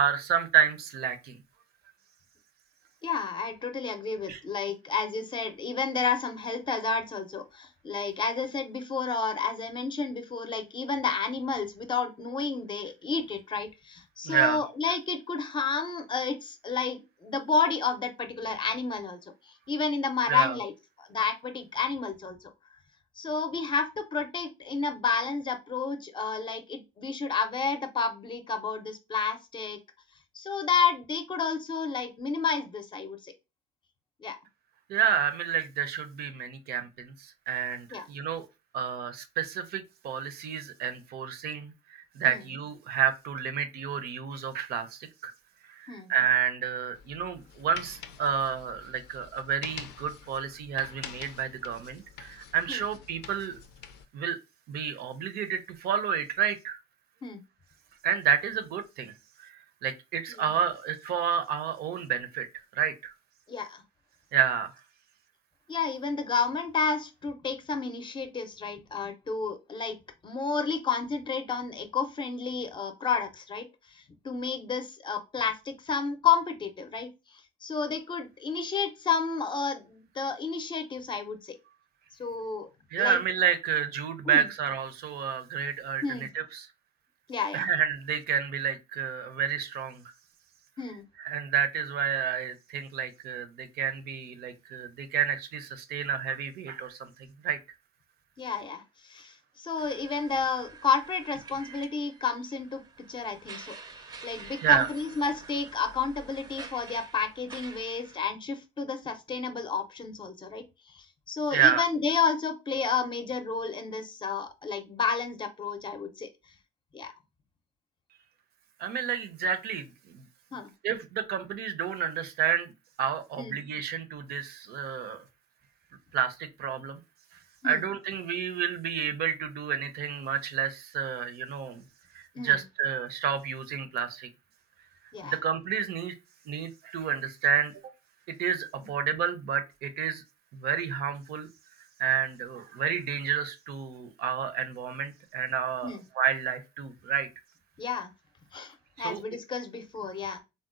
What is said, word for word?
are sometimes lacking. Yeah, I totally agree with. Like, as you said, even there are some health hazards also. Like, as I said before, or as I mentioned before, like, even the animals, without knowing, they eat it, right? Yeah, So, like, it could harm, uh, it's like the body of that particular animal also. Even in the marine yeah, life, the aquatic animals also. So we have to protect in a balanced approach, uh, like it we should aware the public about this plastic, so that they could also like minimize this, I would say. Yeah. yeah. I mean, like there should be many campaigns, and Yeah. you know, uh, specific policies enforcing that Hmm. you have to limit your use of plastic. Hmm. And uh, you know, once uh, like a, a very good policy has been made by the government, I'm Hmm. sure people will be obligated to follow it, right? Hmm. And that is a good thing. Like it's Yeah. our it's for our own benefit, right? Yeah. Yeah, Yeah, even the government has to take some initiatives, right, uh, to like morely concentrate on eco-friendly uh, products, right, to make this uh, plastic some competitive, right. So they could initiate some uh, the initiatives, I would say. So yeah. I like, mean, like uh, jute hmm, bags are also uh, great hmm, alternatives, yeah, yeah, and they can be like uh, very strong. hmm, And that is why I think like uh, they can be like uh, they can actually sustain a heavy weight or something, right? yeah, yeah. So even the corporate responsibility comes into picture, I think so. Like big Yeah, companies must take accountability for their packaging waste and shift to the sustainable options also, right? So yeah, even they also play a major role in this uh, like balanced approach, I would say. Yeah. I mean, like exactly. Huh. If the companies don't understand our Hmm. obligation to this uh, plastic problem, I Hmm. don't think we will be able to do anything, much less, uh, you know, just Hmm. uh, stop using plastic. The Yeah. companies need need to understand it is affordable, but it is very harmful and uh, very dangerous to our environment and our Hmm. wildlife too, right? Yeah. As So we discussed before. Yeah.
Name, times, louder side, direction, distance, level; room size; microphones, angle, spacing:
voice 1, 0.0-1.4 4.3-4.4 14.2-14.6 20.3-20.5 34.9-38.5 38.7-45.3 45.7-53.6 54.1-54.4 54.7-56.8 58.0-59.1 59.4-62.5 62.7-63.1 64.3-64.7 82.9-86.7 87.5-90.0 91.2-97.1 97.4-97.6 104.6-104.9 111.5-111.8 118.8-120.2 120.8-122.7 123.0-125.2 126.1-127.0 127.6-131.8 132.1-134.3 135.2-136.1 136.5-137.7 138.3-140.2 140.5-141.5 142.0-147.3 149.0-149.2, right 8 dB, 70° right, 0.5 m, -29 dB
voice 2, 3.0-19.3 19.7-20.7 21.0-22.4 23.2-29.8 30.3-33.3 34.2-34.4 37.9-38.0 42.2-42.4 45.9-46.1 52.7-52.8 57.2-57.4 60.3-60.5 63.5-63.8 65.7-70.0 70.2-73.6 73.9-77.1 77.6-81.5 82.2-82.7 83.0-83.2 84.3-84.5 86.0-86.3 87.3-87.7 90.8-91.0 98.4-102.8 103.1-103.7 104.2-110.6 110.9-116.3 116.9-117.1 120.5-120.7 123.4-123.5 127.6-127.8 132.4-132.6 135.1-135.4 145.8-146.0 147.8-148.1 148.5-150.4, left 5 dB, 30° left, 0.5 m, -31 dB
sound 1, 46.9-54.0, left 8 dB, 80° left, 0.5 m, -46 dB
sound 2, 99.8-108.3, right 4 dB, 25° right, 0.5 m, -47 dB
3.8 x 2.1 x 2.4 m
cardioid pair, 110°, 17 cm